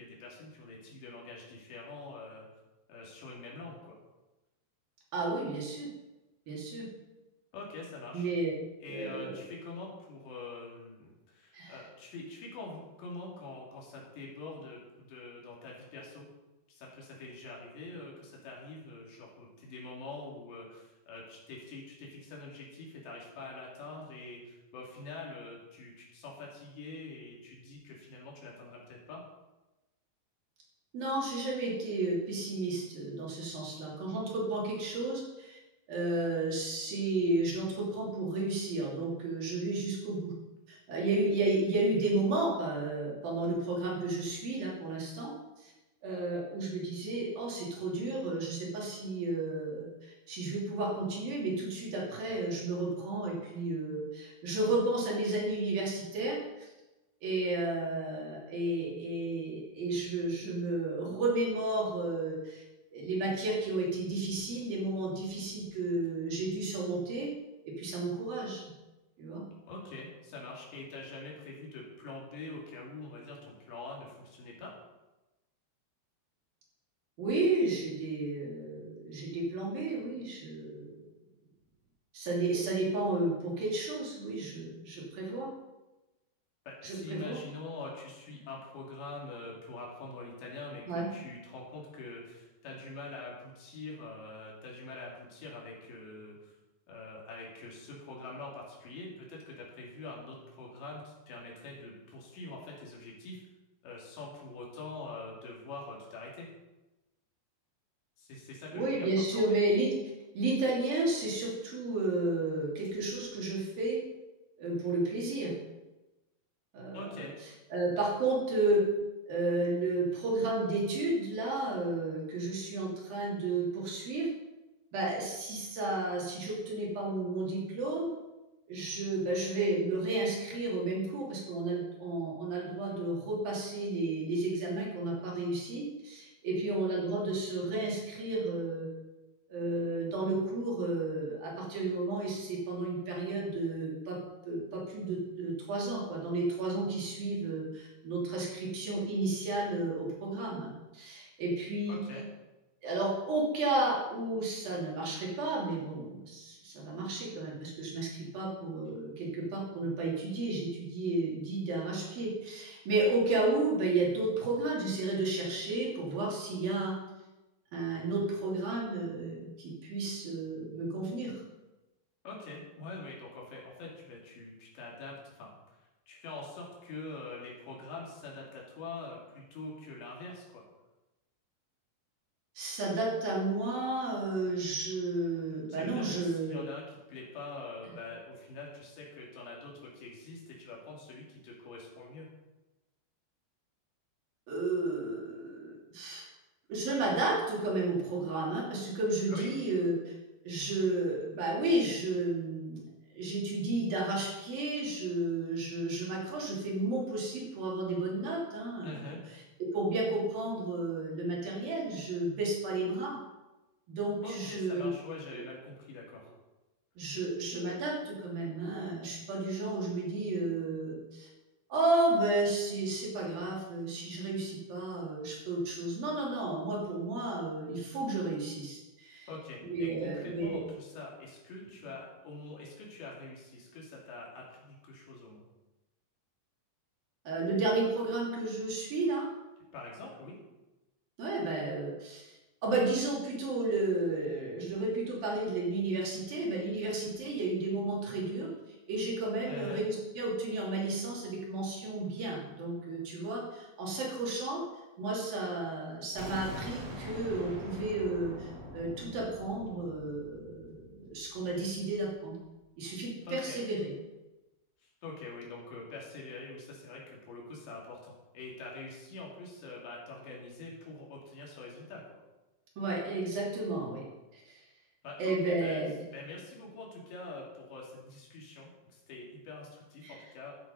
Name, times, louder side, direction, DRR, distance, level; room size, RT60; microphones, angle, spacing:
voice 1, 0.0-2.5 2.9-4.0 7.5-8.3 8.8-16.3 16.7-29.2 69.7-74.7 86.7-96.5 96.9-103.4 103.8-106.5 108.2-109.6 116.9-117.3 151.9-152.2 172.2-175.8 176.1-180.6 185.7-192.3 199.3-199.5 208.8-209.2 214.2-216.3 229.3-235.4 239.7-240.4 249.5-249.8 263.3-263.6 264.8-272.0 275.0-275.9 276.1-280.5, left 3 dB, 85° left, -2 dB, 4.9 m, -45 dB
voice 2, 5.1-5.9 6.5-6.9 8.1-8.5 8.9-9.4 11.5-11.8 30.9-35.6 35.9-40.3 40.7-45.3 45.6-45.7 46.0-56.7 57.2-62.6 62.9-67.3 67.6-68.7 69.2-69.4 77.2-81.0 82.1-85.5 86.8-87.4 90.9-91.1 108.7-110.0 110.3-114.0 114.6-115.5 116.7-117.3 117.7-118.8 119.3-124.3 124.9-128.1 128.7-138.9 139.5-144.2 144.4-152.0 152.8-167.0 167.7-171.3 182.6-186.6 187.9-188.0 194.5-196.3 196.7-200.1 200.4-202.8 203.1-209.1 209.6-213.2 213.9-214.9 215.3-215.4 217.0-221.3 221.7-229.3 229.6-230.6 237.3-239.3 241.2-248.5 248.9-254.6 255.0-262.4 262.8-263.9 272.8-274.0 274.3-274.6 275.2-276.0 280.0-280.2, right 2 dB, 60° right, -4 dB, 4.5 m, -32 dB
sound 1, 256.2-262.0, equal, 40° right, 2.3 m, -44 dB
13.0 x 7.9 x 5.5 m, 1.0 s
omnidirectional pair, 4.9 m